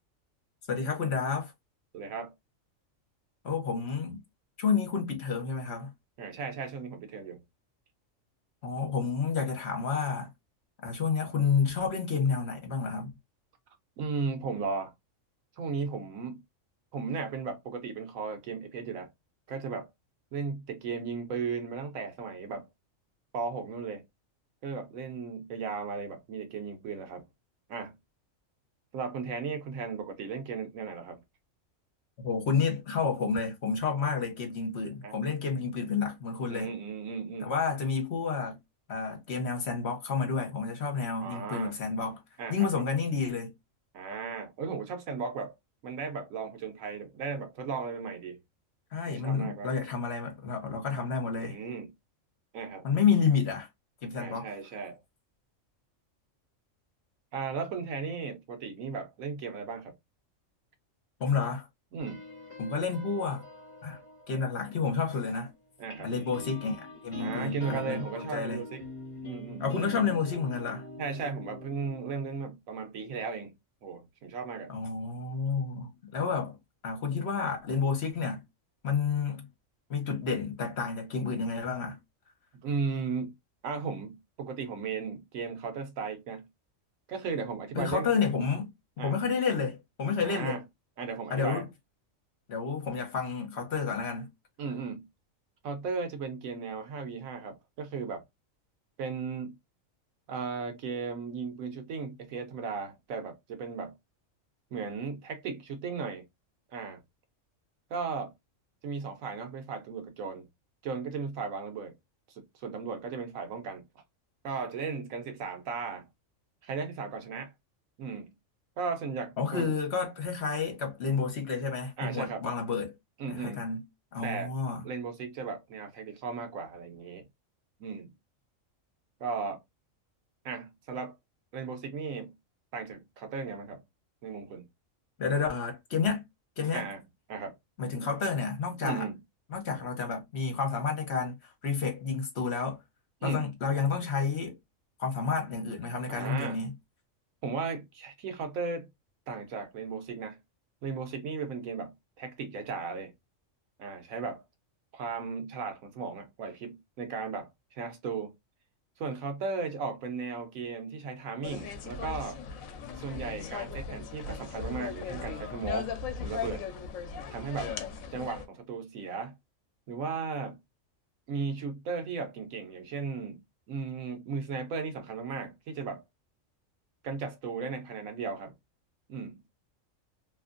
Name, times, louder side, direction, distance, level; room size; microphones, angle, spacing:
voice 1, 0.7-1.5 3.4-4.2 4.6-5.9 8.6-10.3 10.8-13.1 32.2-36.7 37.4-38.6 38.9-42.2 42.5-43.5 48.9-51.6 52.8-53.7 54.0-54.5 61.2-61.7 62.6-63.4 63.8-64.0 64.3-65.5 66.0-68.6 69.6-70.8 74.7-76.6 76.8-78.4 78.8-79.5 79.9-82.0 87.7-88.7 89.0-90.6 91.3-91.7 92.5-94.3 119.4-122.9 123.3-123.8 124.1-124.8 135.2-136.2 136.6-136.9 137.8-139.1 139.5-142.8 143.2-144.6 145.0-146.7, left 5 dB, 55° left, 1.2 m, -30 dB
voice 2, 1.9-2.3 6.2-7.4 14.0-14.9 15.6-16.4 16.9-19.1 19.5-19.9 20.3-22.7 23.3-24.0 24.6-27.2 27.7-27.9 28.9-31.2 35.0-35.1 36.5-37.5 41.2-41.8 42.4-42.7 43.9-45.5 45.8-48.4 49.1-49.7 51.4-51.9 52.5-52.9 54.2-55.0 57.3-60.0 61.9-62.2 65.8-66.1 67.2-68.9 69.2-69.8 71.0-73.5 73.8-74.7 82.6-83.3 83.6-86.5 87.1-88.1 89.0-89.1 90.2-90.6 91.0-91.6 94.6-95.1 95.6-98.2 99.0-99.5 100.3-103.9 104.7-106.3 106.7-107.0 107.9-108.3 108.8-110.5 110.8-112.0 112.3-113.8 114.4-116.1 116.6-117.5 118.0-118.3 118.8-119.7 122.0-122.4 123.2-123.6 124.2-124.5 124.8-127.3 127.8-128.1 129.2-129.6 130.4-131.1 131.5-132.3 132.7-133.8 134.2-134.7 136.7-137.0 137.3-137.5 138.8-139.2 143.2-143.5 146.1-146.6 147.4-148.9 149.3-150.4 150.8-153.1 153.8-154.4 154.9-158.3 159.0-162.4 163.0-165.9 166.2-166.7 167.3-167.7 168.1-169.3 169.9-170.6 171.3-173.4 173.7-176.0 177.0-178.5 179.1-179.4, right 5 dB, 90° right, 1.2 m, -36 dB
sound 1, 62.0-65.4 65.9-72.3, left 2 dB, 35° left, 1.4 m, -44 dB
sound 2, 161.4-168.5, left 6 dB, 85° left, 1.0 m, -38 dB
2.9 x 2.5 x 2.4 m
omnidirectional pair, 1.4 m